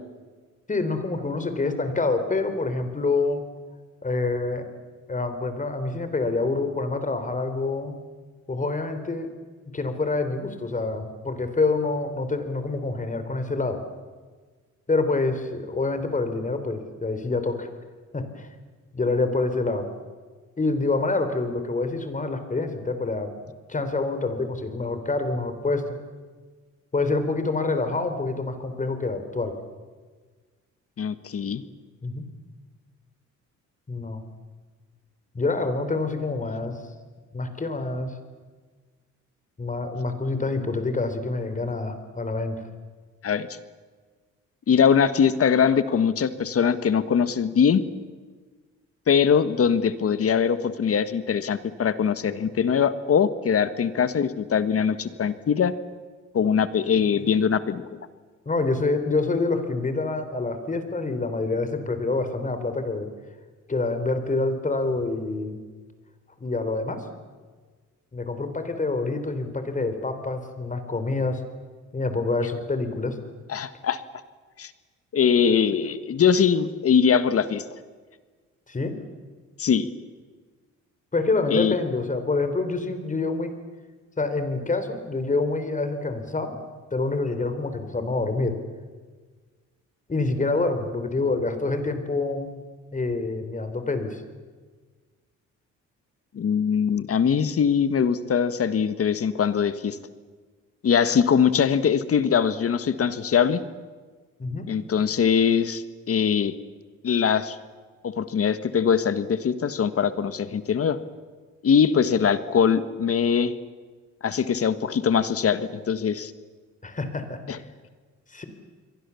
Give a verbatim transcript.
Sí, no es como que uno se quede estancado, pero por ejemplo, eh, ah, por ejemplo, a mí sí me pegaría duro ponerme a trabajar algo, pues obviamente que no fuera de mi gusto, o sea, porque es feo no, no, te- no como congeniar con ese lado. Pero pues, obviamente por el dinero, pues de ahí sí ya toca. Yo lo haría por ese lado. Y de igual manera, lo que, lo que voy a decir sumado es la experiencia, entonces pues le da chance a uno también de conseguir un mejor cargo, un mejor puesto. Puede ser un poquito más relajado, un poquito más complejo que el actual. Ok. Ujú. No. Yo la verdad no tengo así como más, más que más, más, más cositas hipotéticas así que me vengan a, a la mente. A ver, ir a una fiesta grande con muchas personas que no conoces bien, pero donde podría haber oportunidades interesantes para conocer gente nueva o quedarte en casa y disfrutar de una noche tranquila con una, pe- eh, viendo una película. No, yo soy, yo soy de los que invitan a, a las fiestas y la mayoría de veces prefiero gastarme la plata que, que la de invertir al trago y, y a lo demás. Me compro un paquete de Doritos y un paquete de papas, unas comidas y me pongo a ver sus películas. Eh, yo sí iría por la fiesta. ¿Sí? Sí. Pues que también Eh, depende, o sea, por ejemplo, yo sí, yo llevo muy, o sea, en mi caso, yo llevo muy a veces cansado, pero lo único que quiero es como que acostarme a dormir. Y ni siquiera duermo, lo que te digo, gasto el tiempo eh, mirando pelis. mm, a mí sí me gusta salir de vez en cuando de fiesta. Y así con mucha gente, es que digamos, yo no soy tan sociable, Ujú. entonces eh, las oportunidades que tengo de salir de fiesta son para conocer gente nueva. Y pues el alcohol me hace que sea un poquito más sociable. Entonces, Sí.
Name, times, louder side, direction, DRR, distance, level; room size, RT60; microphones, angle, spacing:
voice 1, 0.7-3.4 4.0-4.7 5.1-8.0 8.5-9.3 9.7-13.8 14.9-17.7 18.1-18.5 18.9-19.9 20.6-23.3 23.7-26.0 26.9-29.6 32.0-32.3 33.9-34.2 35.3-36.8 37.3-38.1 39.6-42.6 58.5-63.1 63.7-65.6 66.4-67.1 68.1-71.4 71.9-73.2 78.7-79.0 81.1-83.5 84.2-86.5 86.9-88.6 90.1-92.6 92.9-94.2 104.4-104.7 116.8-117.4 118.3-118.4, left 3 dB, 25° left, 9 dB, 3.8 m, -26 dB
voice 2, 31.0-31.6 43.2-43.5 44.7-47.8 49.1-55.7 56.3-57.8 73.5-74.0 74.6-74.7 75.1-77.6 79.6-79.9 81.5-81.7 96.3-100.0 100.8-103.6 104.7-106.5 107.0-107.6 108.0-111.0 111.6-113.5 114.2-116.3 117.5-117.6, left 7 dB, 50° left, 13 dB, 1.6 m, -22 dB
28.5 x 22.5 x 7.2 m, 1.4 s
cardioid pair, 90°, 30 cm